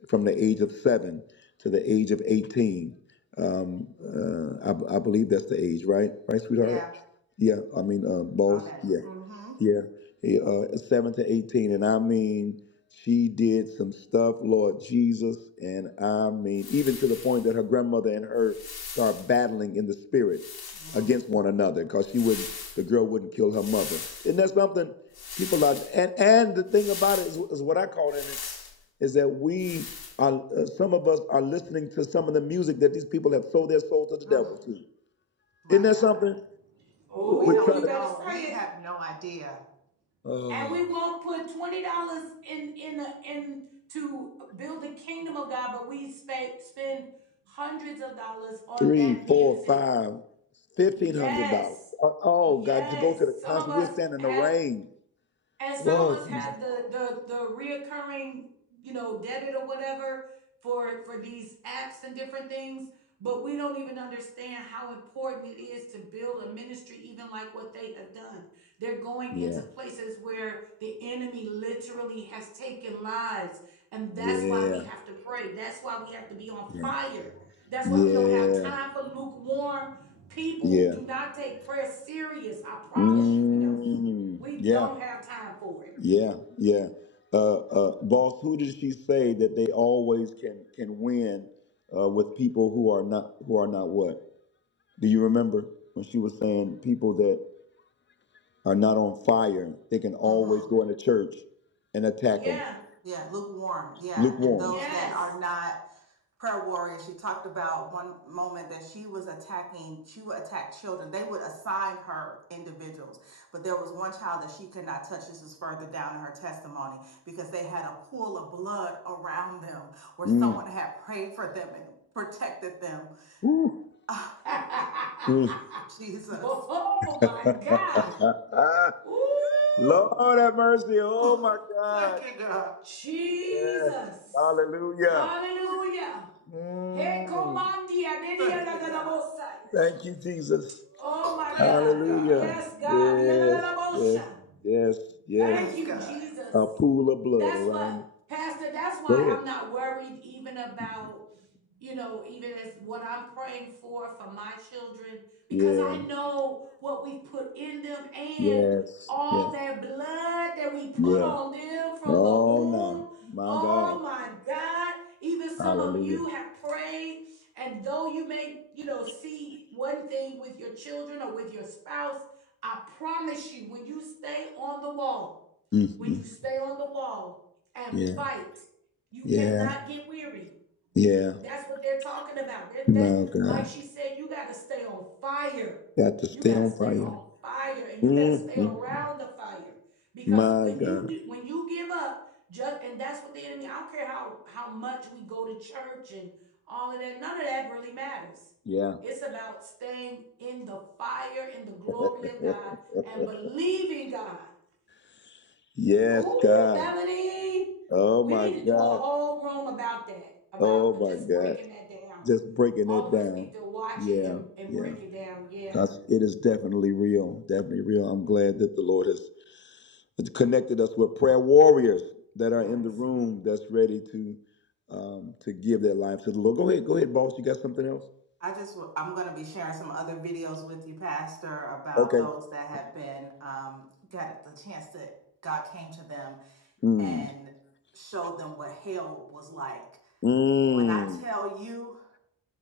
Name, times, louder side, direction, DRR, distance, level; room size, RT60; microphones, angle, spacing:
voice 1, 0.1-1.2 1.6-2.9 3.4-6.8 7.4-9.0 9.6-9.9 10.2-12.6 13.1-18.5 19.0-20.4 20.9-22.5 22.8-24.9 25.4-28.4 29.0-29.9 30.2-34.8 35.7-36.4 37.3-37.8 40.2-40.7 48.8-50.2 50.8-54.8 55.8-56.4 69.3-69.6 74.2-74.8 76.7-76.9 77.8-78.7 80.6-81.0 83.0-84.9 86.0-86.9 87.3-91.4 91.9-94.1 95.0-95.7 96.0-97.4 98.6-101.3 101.9-102.6 104.2-104.7 120.2-120.6 123.4-123.7 125.3-125.5 127.5-127.8 128.2-128.9 129.8-132.2 133.5-133.9 134.3-135.3 136.5-137.6 139.7-140.7 141.6-142.5 142.9-143.6 143.9-144.2 144.6-145.0 145.3-145.6 146.5-148.0 149.1-149.4 155.5-156.0 158.4-158.8 159.3-159.5 161.0-161.3 162.1-162.9 163.3-163.9 165.6-166.2 175.7-176.2 177.9-178.2 179.2-179.7 181.0-181.4 182.9-183.7 186.0-187.2 188.0-188.7 190.3-191.1 198.7-199.0 202.0-202.1 202.4-203.3 205.8-206.8 207.9-209.0 210.6-211.6 212.2-213.4 214.0-214.4 214.7-215.0 215.7-219.2 220.2-222.0 222.4-224.4 224.9-228.0 232.0-232.3 236.8-237.3 240.2-241.2, left 6 dB, 30° left, 16 dB, 0.5 m, -24 dB
voice 2, 6.6-6.9 8.5-9.6 20.8-21.1 34.3-34.5 35.6-36.3 37.4-39.6 83.5-83.7 100.2-100.7 103.0-105.8 106.4-123.4 124.1-124.4 125.9-126.5 131.2-131.4 131.9-132.8 135.6-135.7 138.4-139.2 139.8-139.9 141.0-142.5 145.5-146.2 222.5-222.9 228.4-233.9 234.1-235.1 235.4-236.6 237.0-237.5 237.9-239.9 240.7-242.0, right 3 dB, 45° right, 3 dB, 2.1 m, -35 dB
sound 1, 16.6-17.5 18.4-19.4 20.3-21.2 22.0-22.8 23.5-24.4 25.1-25.9 26.7-27.4 28.1-28.8 29.6-30.2, left 6 dB, 75° left, 1.8 m, -39 dB
voice 3, 37.1-38.5 40.5-43.6 43.9-46.5 46.8-47.0 47.5-49.8 51.0-51.6 52.5-53.2 53.4-53.9 54.2-54.5 55.6-58.4 58.7-60.2 60.6-62.8 63.2-68.5 68.8-73.5 73.9-77.3 77.6-83.7 84.4-85.9 102.3-102.8 104.6-105.1 124.5-125.8 126.4-128.2 129.0-130.0 132.9-134.1 135.1-136.3 136.9-139.7 141.0-144.4 145.4-146.5 147.4-148.0 148.3-151.2 151.8-155.2 155.6-156.5 156.8-158.6 159.1-163.2 163.4-164.9 165.2-167.2 167.6-172.1 172.6-175.3 176.0-177.3 177.7-178.4 179.1-180.5 181.4-183.1 183.5-185.8 186.3-189.7 190.1-192.1 192.5-196.3 196.7-198.3 199.0-202.7 203.0-204.5 206.1-207.7 208.2-212.3 212.9-215.9, right 3 dB, 85° right, 1 dB, 1.8 m, -33 dB
7.3 x 4.8 x 7.1 m, 0.67 s
cardioid pair, 60°, 37 cm